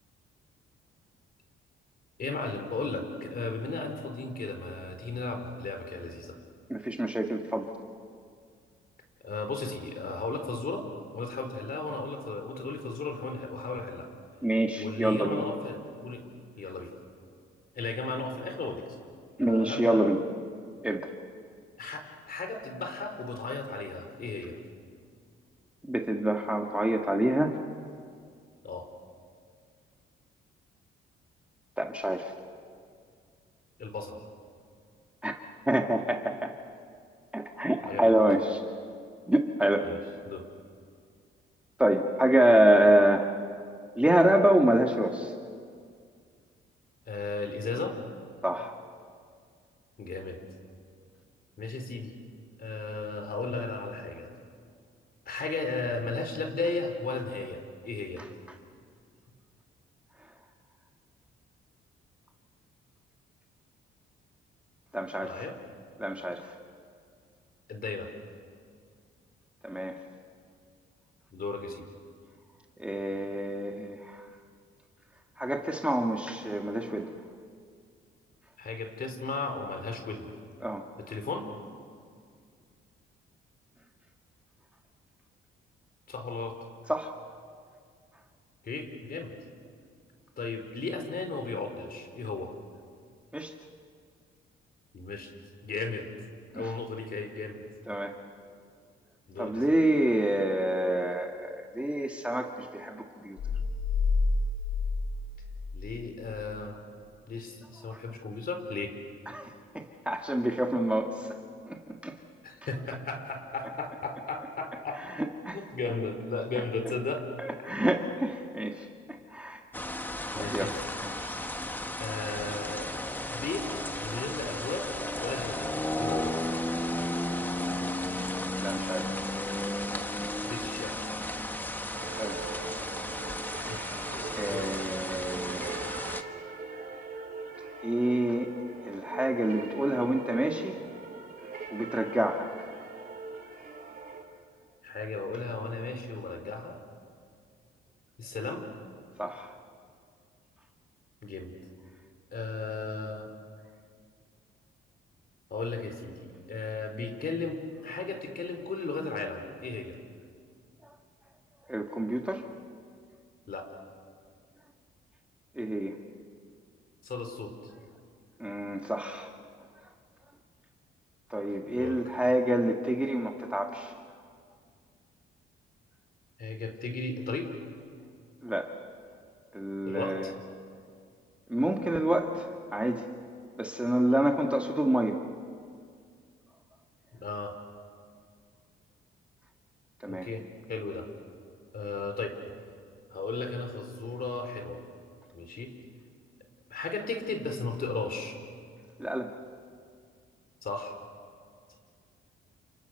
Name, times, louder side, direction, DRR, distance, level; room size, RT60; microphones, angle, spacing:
voice 1, 2.2-6.4 9.2-10.9 11.1-14.1 14.8-16.2 16.6-16.9 17.7-18.9 19.4-20.1 21.8-24.6 28.6-28.9 33.8-34.2 37.9-38.1 39.9-40.0 40.3-40.5 47.1-48.0 50.0-50.4 51.6-52.1 52.6-54.3 55.2-58.2 65.2-65.6 67.7-68.1 71.3-71.9 78.6-80.3 81.1-81.5 86.1-86.5 88.6-89.3 90.4-92.5 94.9-95.3 95.6-96.1 96.5-97.6 99.3-99.7 105.7-106.8 107.3-109.0 112.4-115.1 115.5-117.3 120.3-120.9 122.0-122.9 123.3-124.9 125.2-125.7 126.0-126.3 130.5-131.0 133.7-133.8 134.1-134.7 144.8-146.8 148.2-148.7 151.2-151.5 152.3-153.3 155.5-160.0 163.5-163.7 167.0-167.5 171.7-172.0 176.4-177.5 179.8-180.2 187.1-187.5 190.1-191.1 191.7-192.4 193.1-194.8 195.3-195.7 196.7-198.4 200.6-200.9 201.7-201.8, left 3 dB, 50° left, 5 dB, 4.6 m, -35 dB
voice 2, 6.7-7.7 14.4-15.5 19.4-20.2 20.8-21.1 25.8-27.6 31.8-32.3 35.2-35.4 35.7-36.6 37.3-38.6 39.3-39.9 41.8-43.3 44.0-45.3 48.4-48.7 58.2-58.6 60.2-60.3 64.9-65.5 66.0-66.5 69.6-70.0 72.8-74.3 75.4-77.2 80.6-80.9 86.9-87.1 93.3-93.5 96.5-96.7 97.9-98.2 99.4-103.4 107.9-108.0 109.3-111.4 111.7-112.2 114.9-115.6 116.5-116.6 117.4-119.6 120.4-120.7 121.0-121.4 128.6-129.2 132.1-132.4 134.4-136.1 137.8-138.5 138.8-140.8 141.7-142.5 149.2-149.5 160.8-160.9 161.7-162.5 165.5-166.0 168.4-169.3 171.3-174.0 178.4-178.7 179.5-180.3 181.5-183.1 183.6-185.2 190.0-190.3 199.0-199.3, right 1 dB, 5° right, 2 dB, 1.9 m, -27 dB
sound 1, 103.4-105.9 106.3-106.4, left 3 dB, 80° left, 3.5 m, -29 dB
sound 2, 119.7-136.2, left 1 dB, 10° left, 1.4 m, -34 dB
sound 3, 131.9-144.2, right 4 dB, 45° right, 4.3 m, -42 dB
29.5 x 29.0 x 6.7 m, 2.1 s
cardioid pair, 90°, 20 cm